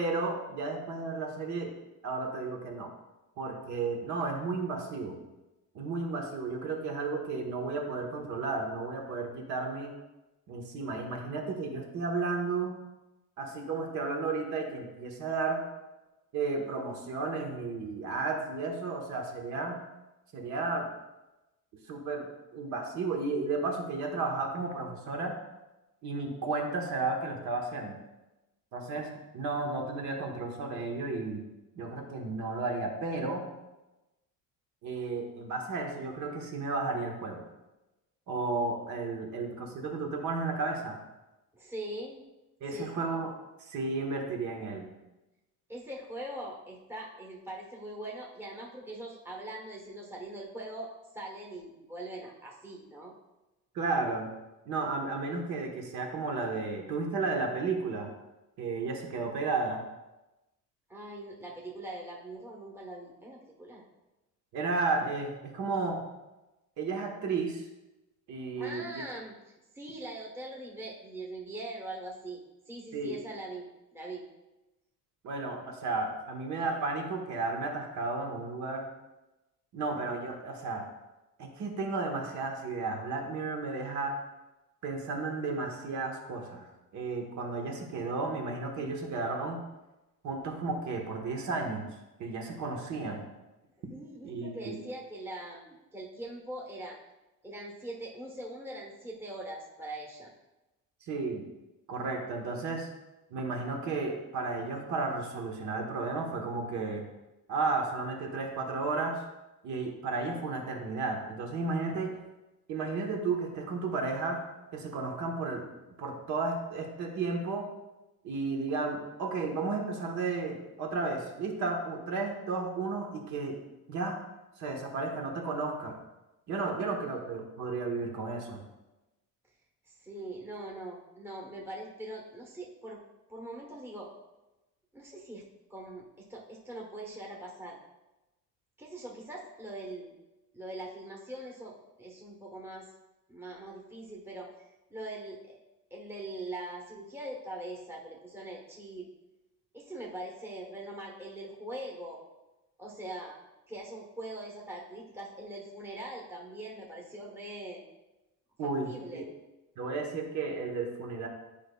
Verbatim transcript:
Pero ya después de ver la serie, ahora te digo que no, porque no, es muy invasivo, es muy invasivo. Yo creo que es algo que no voy a poder controlar, no voy a poder quitarme encima. Imagínate que yo esté hablando, así como estoy hablando ahorita, y que empiece a dar eh, promociones y ads y eso, o sea, sería, sería súper invasivo. Y de paso que ella trabajaba como profesora y ni cuenta se daba que lo estaba haciendo. Entonces, no, no tendría control sobre ello y yo creo que no lo haría. Pero, eh, en base a eso, yo creo que sí me bajaría el juego. O el, el cosito que tú te pones en la cabeza. Sí, Ese sí. juego sí invertiría en él. Ese juego está, eh, parece muy bueno y además porque ellos hablando, diciendo, saliendo del juego, salen y vuelven a- así, ¿no? Claro, no, a, a menos que, que sea como la de. ¿Tú viste la de la película? Que ella se quedó pegada. Ay, no, la película de Black Mirror nunca la vi. ¿Es la película? Era, eh, es como. Ella es actriz y. y- Ah, sí, la de Hotel Rive- Riviera o algo así. Sí, sí, sí, esa Sí. la vi, la vi. Bueno, o sea, a mí me da pánico quedarme atascado en un lugar. No, pero yo, o sea, es que tengo demasiadas ideas. Black Mirror me deja pensando en demasiadas cosas. Eh, cuando ella se quedó, me imagino que ellos se quedaron juntos como que por diez años, que ya se conocían. Sí, viste que Y decía que la, que el tiempo era, eran siete, un segundo eran siete horas para ella. sí, correcto. Entonces, me imagino que para ellos, para resolucionar el problema, fue como que, ah, solamente tres cuatro horas, y para ellos fue una eternidad. Entonces, imagínate, imagínate tú que estés con tu pareja, que se conozcan por, el- por todo este tiempo y digan, ok, vamos a empezar de otra vez, lista, Un, tres, dos, uno, y que ya se desaparezca, no te conozcan. Yo no, yo no creo que podría vivir con eso. Sí, no, no, no, me parece, pero no sé, por, por momentos digo, no sé si es con, esto, esto no puede llegar a pasar. Qué sé yo, quizás lo del, lo de la filmación, eso es un poco más, más, más difícil, pero lo del, el de la cirugía de cabeza que le pusieron el chip, ese me parece re normal. El del juego, o sea, que haya un juego de esas características. El del funeral también me pareció re Uy, factible. eh, te voy a decir que el del funeral.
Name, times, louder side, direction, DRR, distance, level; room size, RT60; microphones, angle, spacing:
voice 1, 0.0-1.7 2.0-2.9 3.4-5.2 5.7-9.9 10.5-12.7 13.4-15.6 16.3-19.8 20.3-20.9 21.9-25.4 26.0-28.0 28.7-31.4 31.7-33.5 34.8-37.4 38.3-41.0 42.6-43.3 43.6-44.9 53.7-54.3 54.6-58.1 58.6-59.8 64.5-66.0 66.8-67.7 68.3-69.0 72.9-73.2 75.2-78.9 79.7-80.9 81.4-84.2 84.8-89.6 90.2-91.9 92.2-93.3 94.2-94.8 101.1-101.5 101.9-102.9 103.3-107.0 107.5-109.2 109.6-112.1 112.7-114.4 114.7-115.7 116.0-117.7 118.2-123.6 123.9-124.2 124.6-125.9 126.5-128.6 158.6-159.2 159.8-161.3, right 3 dB, 60° right, 1 dB, 1.2 m, -33 dB
voice 2, 41.5-42.3 42.7-42.9 45.7-53.1 60.9-63.8 68.6-74.3 93.9-97.0 97.4-100.3 127.0-127.1 129.9-133.0 133.3-134.1 134.9-135.4 135.7-137.8 138.8-140.2 140.5-142.9 143.3-145.6 145.9-149.1 149.7-152.2 152.8-153.4 153.7-157.9 158.6-159.3, right 1 dB, 5° right, -3 dB, 1.0 m, -42 dB
10.5 x 5.1 x 2.3 m, 1.0 s
cardioid pair, 150°, 33 cm